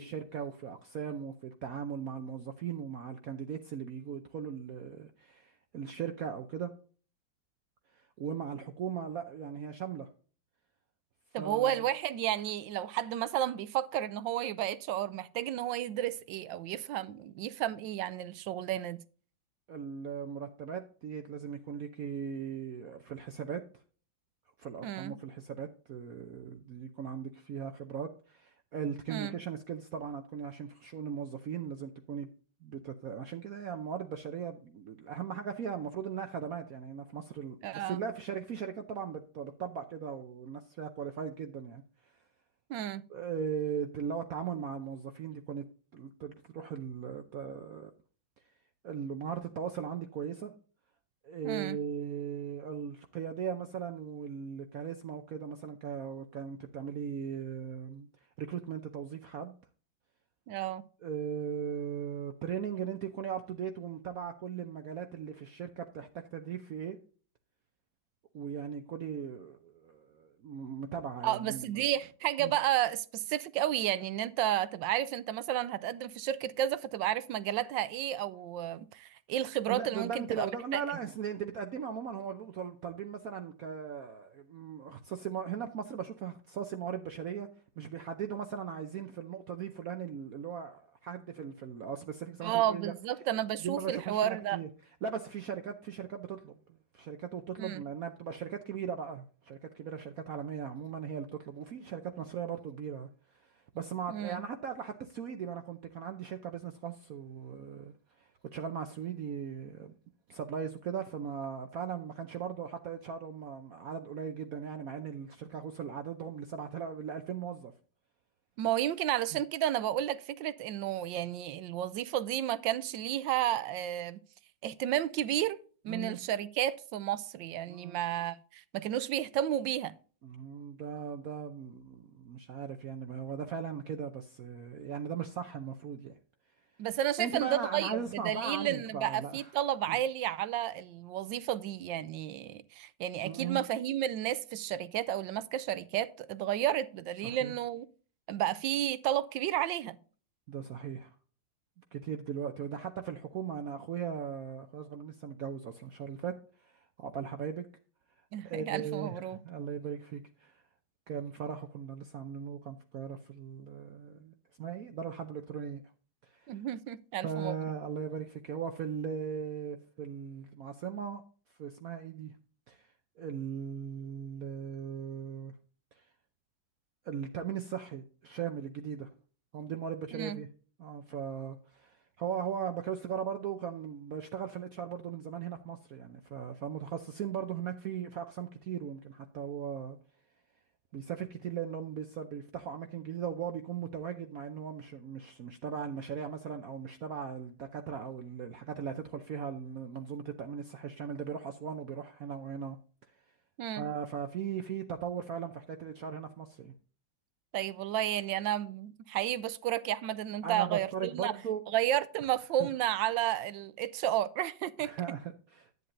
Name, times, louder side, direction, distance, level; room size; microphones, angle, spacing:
voice 1, 0.0-6.7 7.9-10.1 11.3-11.8 19.7-23.6 24.6-32.3 32.6-42.1 43.1-47.9 48.8-50.5 51.2-58.1 58.4-59.6 61.0-67.0 68.3-72.0 72.4-72.5 79.7-87.5 87.8-92.9 93.6-94.7 95.0-109.9 110.3-117.7 125.9-126.2 127.7-128.0 130.2-136.1 137.2-139.5 139.9-140.0 143.2-143.6 147.2-147.5 150.5-151.1 151.9-157.7 158.4-160.6 161.1-165.8 166.2-166.6 167.2-171.2 171.6-172.3 172.7-172.9 173.2-175.5 175.9-176.0 177.0-179.1 179.5-180.5 180.8-190.0 190.9-202.8 203.7-206.7 210.4-211.6 212.6-212.7 214.8-215.9, right 8 dB, 60° right, 1.0 m, -38 dB
voice 2, 11.3-19.0 24.8-25.1 29.1-29.4 37.6-38.0 42.7-43.0 51.4-51.8 60.5-60.8 71.2-80.8 92.4-94.6 97.6-97.8 104.1-104.4 118.6-124.2 124.6-125.6 125.8-129.9 136.8-147.9 148.3-150.0 158.3-159.4 166.5-167.6 180.1-180.4 203.6-203.9 207.5-211.3 211.7-214.9, right 12 dB, 85° right, 1.3 m, -32 dB
11.0 x 9.4 x 2.6 m
omnidirectional pair, 2.0 m